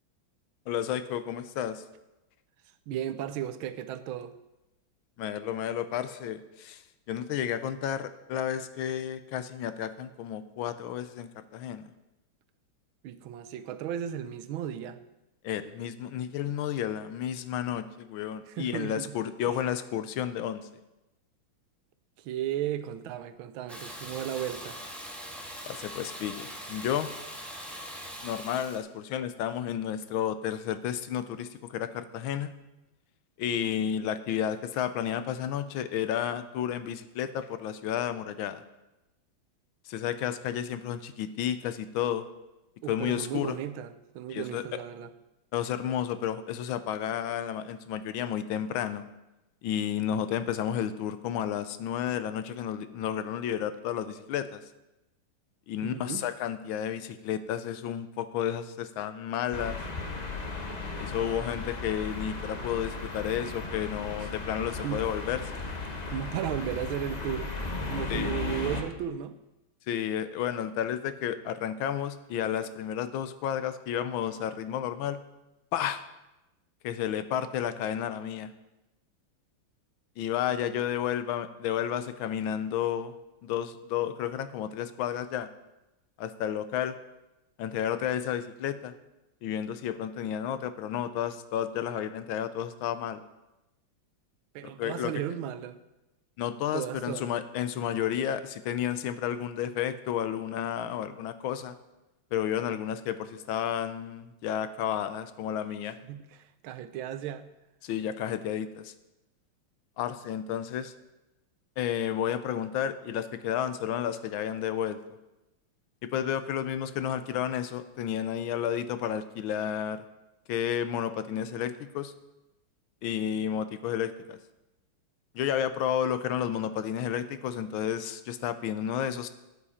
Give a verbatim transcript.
Hola Saiko, ¿cómo estás? Bien, parce, ¿y vos qué, qué tal todo? Melo, melo, parce. Yo no te llegué a contar la vez que casi me atracan como cuatro veces en Cartagena. ¿Y cómo así? ¿Cuatro veces el mismo día? El mismo, ni el mismo día, la misma noche, weón. Y en la excursión, yo fue en la excursión de once. ¿Qué? Contame, contame, ¿cómo cómo va la vuelta? Parce, pues pille. Yo, normal, en la excursión, estábamos en nuestro tercer destino turístico que era Cartagena. Y la actividad que estaba planeada para esa noche era tour en bicicleta por la ciudad amurallada. Usted sabe que las calles siempre son chiquiticas y todo, y que Uf, es muy pero son muy oscuro. bonitas, son muy Y eso, bonitas, la eh, verdad. eso es hermoso, pero eso se apaga la ma- en su mayoría muy temprano. Y nosotros empezamos el tour como a las nueve de la noche que nos, li- nos lograron liberar todas las bicicletas. Y no, Ujú. esa cantidad de bicicletas, es un poco de esas estaban malas. Eso hubo gente que ni siquiera pudo disfrutar eso, que no, de plano les tocó Como, devolverse. como para volver a hacer el tour. Como, como Sí. dudoso el tour, ¿no? Sí, eh, bueno, el tal es de que arrancamos y a las primeras dos cuadras que íbamos a ritmo normal, ¡pah! Que se le parte la cadena a la mía. Y vaya, yo devuelva, devuélvase caminando dos, dos, creo que eran como tres cuadras ya, hasta el local, a entregar otra vez esa bicicleta y viendo si de pronto tenían otra, pero no, todas, todas ya las habían entregado, todo estaba mal. Lo Pero que, todas lo que, salieron malas. no todas, Todas, pero en su, todas. ma- en su mayoría sí tenían siempre algún defecto o alguna, o alguna cosa, pero hubieron algunas que por sí estaban ya acabadas, como la mía, Cajeteadas ya. sí, ya cajeteaditas. Arce, entonces eh, voy a preguntar y las que quedaban solo eran las que ya habían devuelto. Y pues veo que los mismos que nos alquilaban eso tenían ahí al ladito para alquilar que monopatines eléctricos y moticos eléctricas. Yo ya había probado lo que eran los monopatines eléctricos, entonces yo estaba pidiendo uno de esos.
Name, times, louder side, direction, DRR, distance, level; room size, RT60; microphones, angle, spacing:
voice 1, 0.7-1.8 5.2-6.8 7.1-11.9 15.4-20.7 25.7-27.1 28.2-32.5 33.4-38.6 39.9-42.3 42.9-43.6 44.3-44.6 45.5-49.0 49.6-54.6 55.7-59.8 61.0-65.6 68.1-68.3 69.9-75.2 75.7-76.0 76.8-78.5 80.2-83.1 83.4-85.5 86.2-87.0 87.6-88.9 89.4-93.2 94.6-95.1 96.4-101.8 102.3-105.9 107.8-108.9 110.0-110.9 111.8-115.0 116.0-120.0 120.5-122.1 123.0-124.4 125.3-129.3, left 9 dB, 80° left, 12 dB, 1.4 m, -31 dB
voice 2, 2.9-4.4 13.0-15.0 18.5-19.1 19.5-19.6 22.2-24.8 42.8-45.1 55.8-56.2 64.2-64.3 64.8-65.0 66.1-69.4 94.5-95.8 96.7-97.3 106.1-107.5, right 10 dB, 80° right, 12 dB, 1.4 m, -35 dB
Water tap faucet / Bathtub (filling or washing), 23.7-28.8, equal, ahead, 1.2 m, -42 dB
Moscow heavy traffic with some garbage man in background, 59.5-68.8, left 3 dB, 35° left, 0.7 m, -36 dB
12.5 x 8.7 x 4.2 m, 0.98 s
omnidirectional pair, 2.2 m